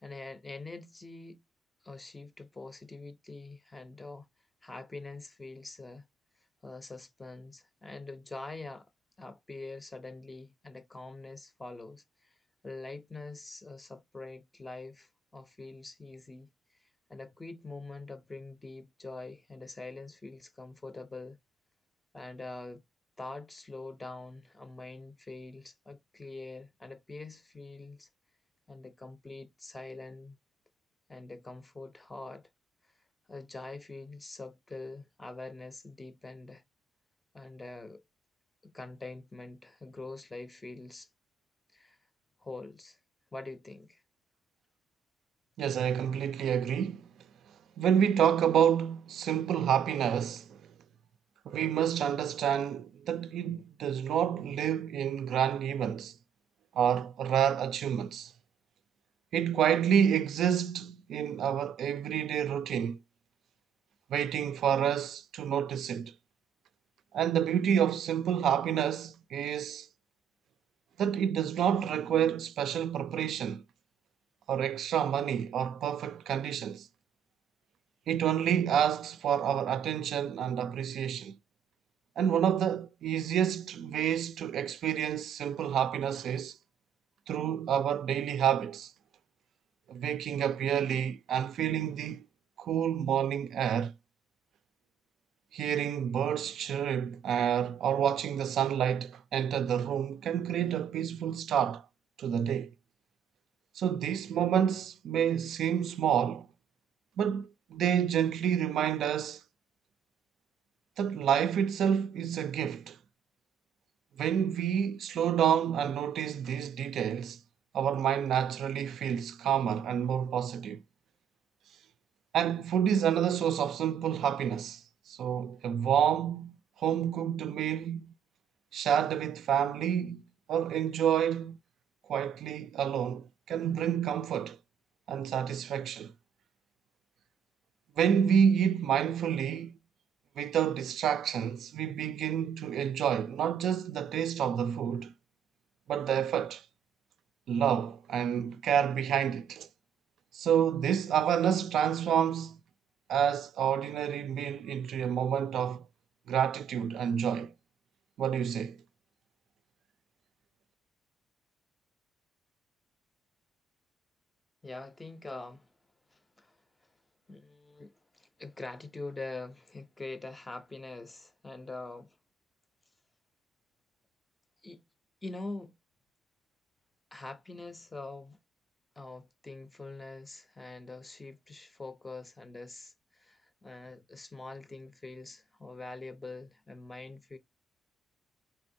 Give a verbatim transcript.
and en- energy uh, shift positivity and uh, happiness feels uh, uh, suspense and joy uh, appears suddenly and a calmness follows. Lightness uh, separate life uh, feels easy and a quiet moment uh, bring deep joy and a silence feels comfortable and uh, thoughts slow down, a mind feels uh, clear and a peace feels and a complete silence and a comfort heart. A joy feels subtle, awareness deepened, and uh, contentment grows. Life feels wholes. What do you think? Yes, I completely agree. When we talk about simple happiness, we must understand that it does not live in grand events or rare achievements. It quietly exists in our everyday routine, waiting for us to notice it. And the beauty of simple happiness is that it does not require special preparation or extra money or perfect conditions. It only asks for our attention and appreciation. And one of the easiest ways to experience simple happiness is through our daily habits. Waking up early and feeling the cool morning air, hearing birds chirp, or, or watching the sunlight enter the room can create a peaceful start to the day. So these moments may seem small, but they gently remind us that life itself is a gift. When we slow down and notice these details, our mind naturally feels calmer and more positive. And food is another source of simple happiness. So, a warm, home cooked meal shared with family or enjoyed quietly alone can bring comfort and satisfaction. When we eat mindfully without distractions, we begin to enjoy not just the taste of the food, but the effort, love, and care behind it. So, this awareness transforms as ordinary meal into a moment of gratitude and joy. What do you say? Yeah, I think uh, mm, gratitude uh, create a happiness, and uh, y- you know, happiness of of thankfulness and a shift focus and as uh, a small thing feels valuable. A mind fi-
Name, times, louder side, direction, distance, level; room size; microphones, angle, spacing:
voice 1, 0.0-1.4 1.8-4.3 4.6-6.1 6.6-8.9 9.2-12.3 12.6-16.5 17.1-21.4 22.1-22.8 23.2-28.1 28.7-30.4 31.1-32.5 33.3-36.6 37.3-38.0 38.6-41.1 41.7-42.0 42.4-43.0 43.3-44.0 164.6-165.7 166.1-166.6 167.3-172.2 174.6-174.8 175.2-175.7 177.1-178.4 179.0-187.4, left 3 dB, 15° left, 0.5 m, -44 dB
voice 2, 45.6-47.1 47.8-50.6 51.5-56.1 56.8-58.3 59.3-63.0 64.1-66.1 67.1-69.9 71.0-73.6 74.5-76.9 78.1-81.3 82.2-86.5 87.3-88.9 89.9-92.3 92.6-93.9 95.5-101.8 102.2-102.7 103.8-106.5 107.2-109.4 111.0-113.0 114.2-117.4 117.7-120.8 122.3-124.8 125.1-128.1 128.7-130.2 130.5-131.6 132.1-134.6 135.1-136.1 138.0-139.8 140.4-145.1 145.9-146.6 147.5-149.7 150.3-152.6 153.1-155.8 156.3-157.5 158.2-158.8, right 9 dB, 65° right, 0.4 m, -29 dB
4.4 x 3.4 x 2.6 m
cardioid pair, 170°, 0 cm